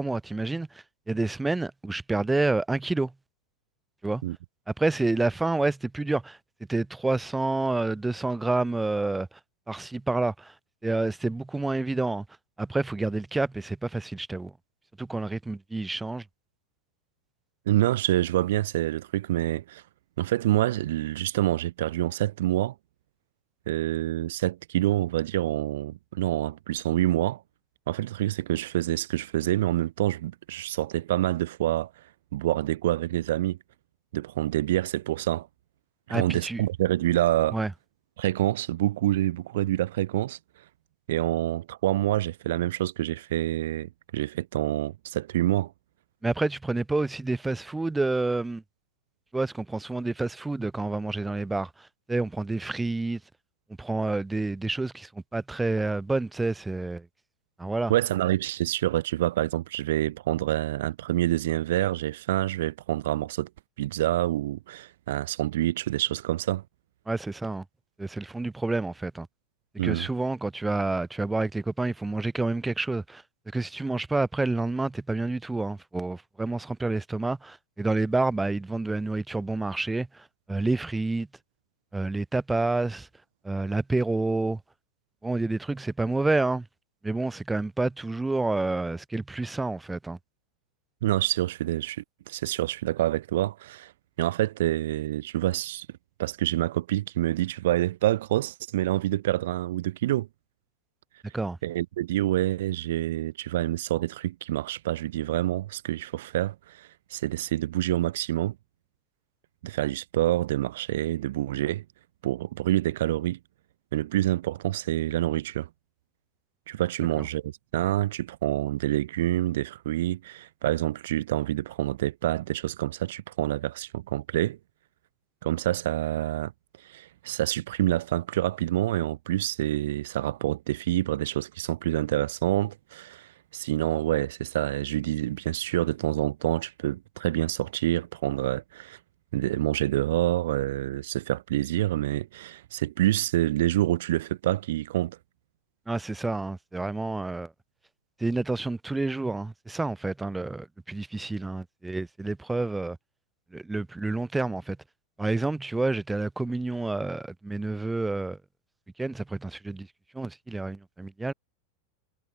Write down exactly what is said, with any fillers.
mois, t'imagines? Il y a des semaines où je perdais euh, un kilo, tu vois. Mm. Après, c'est la fin, ouais, c'était plus dur. C'était trois cents, euh, deux cents grammes euh, par-ci, par-là. Et, euh, C'était beaucoup moins évident, hein. Après, il faut garder le cap et c'est pas facile, je t'avoue. Surtout quand le rythme de vie il change. Non, je, je vois bien, c'est le truc, mais en fait, moi, justement, j'ai perdu en sept mois, euh, sept kilos, on va dire, en, non, un peu plus en huit mois. En fait, le truc, c'est que je faisais ce que je faisais, mais en même temps, je, je sortais pas mal de fois boire des coups avec les amis, de prendre des bières, c'est pour ça. Ah, En puis tu. décembre, j'ai réduit la Ouais. fréquence, beaucoup, j'ai beaucoup réduit la fréquence. Et en trois mois, j'ai fait la même chose que j'ai fait, que j'ai fait en sept huit mois. Mais après, tu prenais pas aussi des fast-food, euh, tu vois, parce qu'on prend souvent des fast-food quand on va manger dans les bars. Tu sais, on prend des frites, on prend euh, des, des choses qui sont pas très euh, bonnes, tu sais, c'est. Enfin, voilà. Ouais, ça m'arrive, c'est sûr. Tu vois, par exemple, je vais prendre un, un premier, deuxième verre, j'ai faim, je vais prendre un morceau de pizza ou un sandwich ou des choses comme ça. Ouais, c'est ça, hein. C'est c'est le fond du problème en fait, hein. C'est que Hmm. souvent, quand tu vas, tu vas boire avec les copains, il faut manger quand même quelque chose. Parce que si tu manges pas après le lendemain, t'es pas bien du tout, hein. Faut, faut vraiment se remplir l'estomac. Et dans les bars, bah, ils te vendent de la nourriture bon marché, euh, les frites, euh, les tapas, euh, l'apéro. Bon, il y a des trucs, c'est pas mauvais, hein. Mais bon, c'est quand même pas toujours euh, ce qui est le plus sain en fait, hein. Non, je suis sûr, je suis, dé- je suis- c'est sûr, je suis d'accord avec toi. Et en fait, euh, tu vois, s- parce que j'ai ma copine qui me dit, tu vois, elle est pas grosse, mais elle a envie de perdre un ou deux kilos. D'accord. Et elle me dit, ouais, j'ai, tu vois, elle me sort des trucs qui marchent pas. Je lui dis vraiment, ce qu'il faut faire, c'est d'essayer de bouger au maximum, de faire du sport, de marcher, de bouger pour brûler des calories. Mais le plus important, c'est la nourriture. Tu vois, tu D'accord. manges sain, tu prends des légumes, des fruits. Par exemple, tu as envie de prendre des pâtes, des choses comme ça, tu prends la version complète. Comme ça, ça, ça supprime la faim plus rapidement et en plus, c'est, ça rapporte des fibres, des choses qui sont plus intéressantes. Sinon, ouais, c'est ça. Et je lui dis, bien sûr, de temps en temps, tu peux très bien sortir, prendre, euh, des- manger dehors, euh, se faire plaisir, mais c'est plus euh, les jours où tu le fais pas qui comptent. Ah, c'est ça, hein. C'est vraiment. euh, C'est une attention de tous les jours, hein. C'est ça en fait, hein, le, le plus difficile, hein. C'est c'est l'épreuve, euh, le, le- le long terme en fait. Par exemple, tu vois, j'étais à la communion euh, de mes neveux euh, ce week-end, ça pourrait être un sujet de discussion aussi, les réunions familiales.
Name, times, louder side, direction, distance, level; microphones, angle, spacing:
voice 1, 0.0-3.1 4.0-4.2 4.7-6.4 6.7-9.3 9.7-10.5 10.8-12.2 12.6-14.5 15.0-16.2 36.1-36.6 37.5-37.7 46.2-48.6 49.3-53.2 53.8-57.1 57.6-57.9 67.1-67.6 68.0-69.3 69.8-73.2 73.5-81.3 81.9-83.1 83.4-84.6 85.2-86.6 87.0-90.2 101.3-101.6 145.9-147.5 148.2-153.0 153.5-154.8 155.2-158.4 159.0-159.9 160.1-161.3, right 2 dB, 10° right, 1.0 m, -28 dB
voice 2, 17.7-19.8 20.2-22.7 23.7-27.4 27.9-31.9 32.3-33.6 34.1-35.5 36.1-37.6 38.2-40.4 41.1-45.7 57.9-63.5 63.8-66.6 69.8-70.1 91.0-93.9 94.2-95.9 96.2-100.3 101.6-108.5 109.6-111.8 112.2-113.4 113.9-115.7 116.7-124.6 125.4-126.5 126.8-139.0 139.3-145.2, right 14 dB, 55° right, 0.9 m, -27 dB
figure-of-eight pair, 90°, 0 cm